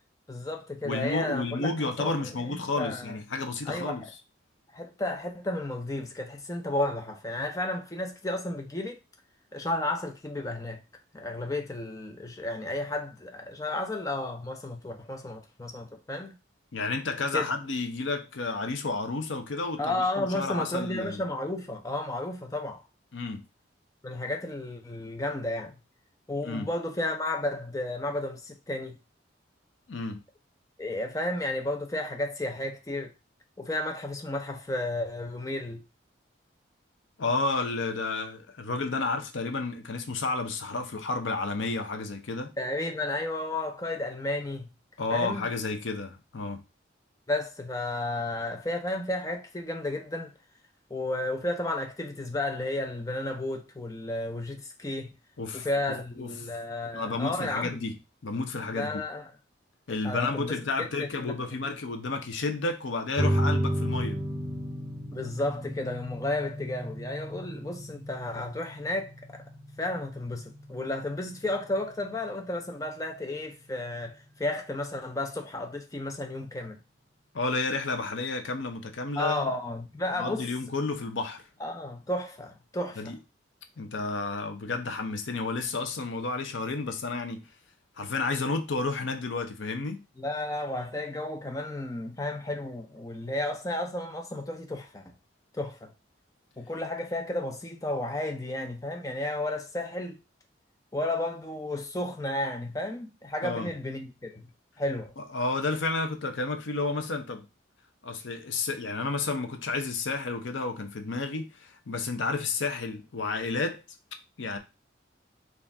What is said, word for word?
بالظبط كده، هي والموج انا بقول لك والموج يعتبر مش اصلا موجود خالص، حته. يعني حاجه بسيطه ايوه، خالص. حته حته من المالديفز كده، تحس ان انت بره حرفيا. يعني فعلا في ناس كتير اصلا بتجيلي شهر العسل كتير بيبقى هناك. اغلبيه ال... يعني اي حد شهر عسل اه مرسى مطروح، مرسى مطروح، مرسى مطروح، فاهم يعني انت كذا كده. حد يجي لك عريس وعروسه وكده اه وتروحوا اه شهر مرسى مطروح دي عسل؟ يا باشا معروفه، اه معروفه طبعا، امم. من الحاجات الجامده يعني. امم. وبرضه فيها معبد معبد رمسيس التاني. امم. إيه، فاهم يعني، برضه فيها حاجات سياحيه كتير. وفيها متحف اسمه متحف آه، روميل. اه ال- ده الراجل ده انا عارفه تقريبا، كان اسمه ثعلب الصحراء في الحرب العالميه وحاجه زي كده. تقريبا ايوه، هو قائد الماني، اه حاجه فاهم. زي كده اه. بس ففيها، فاهم، فيها حاجات كتير جامده جدا. و- وفيها طبعا اكتيفيتيز بقى اللي هي البنانا بوت وال- والجيت سكي. اوف وفيها اوف ال اوف. انا بموت في اه يا الحاجات عم. دي، بموت في الحاجات لا دي. لا بص، البنان بوت هتنبسط بتاع جدا بتركب ويبقى في جدا. مركب قدامك يشدك وبعدها يروح قلبك في الميه. بالظبط كده، يوم مغير اتجاهه دي. يعني بقول بص، انت هتروح هناك فعلا هتنبسط. واللي هتنبسط فيه اكتر واكتر بقى لو انت مثلا بقى طلعت ايه في في يخت مثلا بقى الصبح، قضيت فيه مثلا يوم كامل. اه لا، هي رحله بحريه كامله متكامله. اه بقى تقضي اليوم بص. كله في البحر. اه تحفة تحفة. فدي انت بجد حمستني. هو لسه اصلا الموضوع عليه شهرين بس انا يعني حرفيا عايز انط واروح هناك دلوقتي، فاهمني؟ لا لا، وهتلاقي الجو كمان فاهم حلو. واللي هي اصلا اصلا اصلا مطروح دي تحفة تحفة. وكل حاجة فيها كده بسيطة وعادي يعني، فاهم يعني، هي ولا الساحل ولا برضو السخنة يعني، فاهم، حاجة بين اه البنين كده حلوة. اه، ده اللي فعلا انا كنت اكلمك فيه، اللي هو مثلا طب اصل الس... يعني انا مثلا ما كنتش عايز الساحل وكده، هو كان في دماغي. بس انت عارف الساحل وعائلات يعني.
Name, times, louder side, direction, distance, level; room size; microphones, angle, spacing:
voice 1, 0.3-3.2 3.7-4.1 4.7-9.0 9.5-10.8 11.1-16.4 17.3-17.5 19.8-22.8 24.0-25.7 26.3-29.0 30.8-33.1 33.6-35.8 42.6-44.7 45.1-45.5 47.3-50.3 50.9-55.1 55.5-57.8 58.7-59.3 60.0-61.4 65.1-69.4 69.8-76.8 79.2-80.5 81.6-83.1 90.2-95.1 95.5-95.9 96.6-100.2 100.9-104.5 104.8-105.1, left 1 dB, 20° left, 0.5 m, -33 dB
voice 2, 0.8-4.0 16.7-21.2 23.1-23.4 26.4-26.7 29.9-30.2 37.2-42.5 45.0-46.6 55.4-55.7 56.2-56.3 56.9-57.9 58.2-58.9 59.9-64.2 77.3-79.4 80.1-81.4 83.0-83.2 83.8-87.5 88.0-90.0 103.4-103.7 105.2-107.5 108.0-113.8 114.4-114.6, left 3 dB, 85° left, 0.7 m, -31 dB
sound 1, 63.2-74.2, equal, 30° right, 0.7 m, -34 dB
4.0 x 2.5 x 3.5 m
head